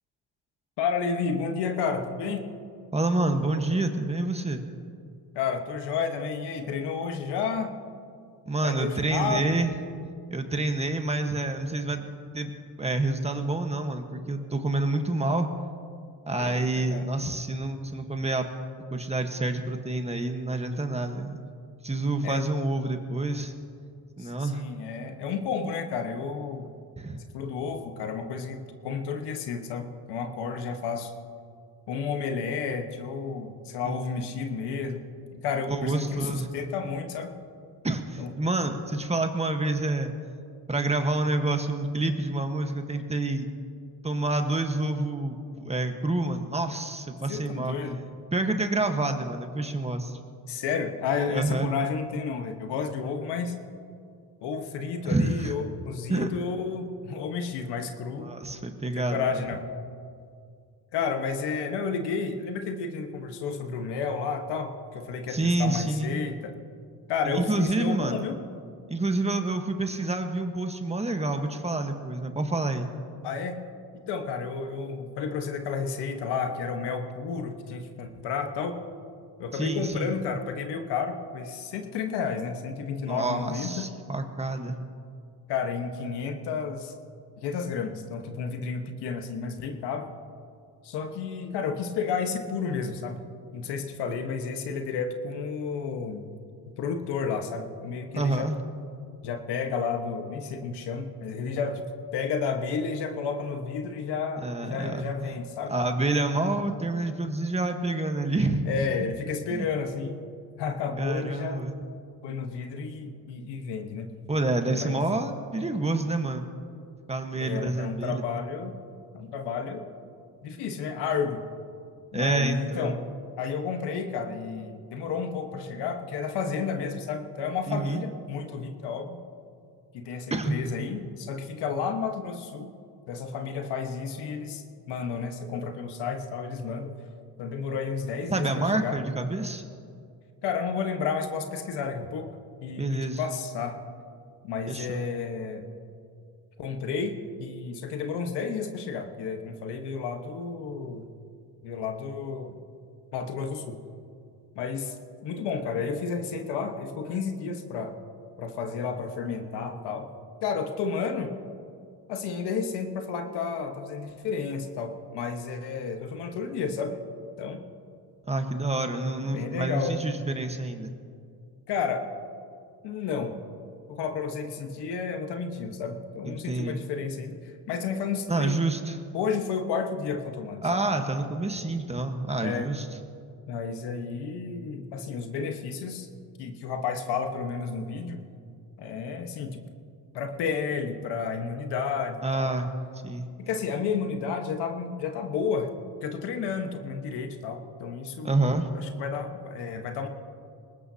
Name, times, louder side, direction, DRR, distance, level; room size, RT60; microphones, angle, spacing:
voice 1, 0.8-2.4 5.3-7.7 8.6-9.6 16.4-17.1 22.2-22.4 24.2-26.7 27.3-31.1 31.9-35.1 35.4-37.3 38.2-38.3 47.3-48.0 50.5-53.6 54.4-58.3 58.9-59.6 60.9-66.5 67.1-68.4 73.2-73.6 73.9-78.8 79.4-83.9 85.5-86.9 87.4-90.1 90.8-93.2 93.5-96.3 96.8-98.5 99.2-101.9 102.1-105.7 108.7-110.2 110.6-111.6 112.2-114.1 114.7-115.0 117.4-118.8 119.1-119.8 120.4-121.4 122.1-123.0 123.4-129.2 129.9-132.7 133.1-136.9 137.4-139.0 140.4-142.3 142.6-143.8 144.4-145.6 146.6-147.1 147.4-151.1 151.6-152.5 153.1-153.8 154.5-154.9 155.2-157.9 158.4-160.1 160.4-161.3 162.1-167.0 167.4-167.6 169.2-170.0 171.7-172.0 172.8-173.3 173.9-178.6 179.1-180.8 182.4-182.7 183.5-186.1 186.4-188.2 188.8-189.7 190.1-192.6 193.4-195.7 196.0-198.3 198.7-200.1, left 5 dB, 75° left, 5 dB, 1.4 m, -31 dB
voice 2, 2.9-4.6 8.4-9.7 10.3-12.1 12.3-12.5 12.8-15.5 16.2-18.5 18.9-21.4 21.8-23.5 24.2-24.6 27.0-27.2 33.8-34.0 35.7-36.5 37.8-40.1 40.7-43.5 44.0-47.7 48.3-50.2 51.3-51.7 55.0-55.5 56.1-56.3 58.2-59.5 65.3-66.1 67.2-68.2 68.9-72.9 79.5-80.2 83.1-84.8 98.1-98.6 104.4-105.3 105.7-108.6 109.5-109.7 111.0-111.7 114.3-116.5 117.1-118.2 122.1-122.9 127.7-128.0 130.3-130.6 138.3-139.6 142.8-143.2 144.7-145.0 168.3-170.9 176.5-176.8 178.3-179.0 180.6-182.9 192.2-192.7 193.0-193.3 198.2-198.7, right 2 dB, 15° right, 6 dB, 1.3 m, -28 dB
21.0 x 19.0 x 2.9 m, 2.3 s
supercardioid pair, 80°, 41 cm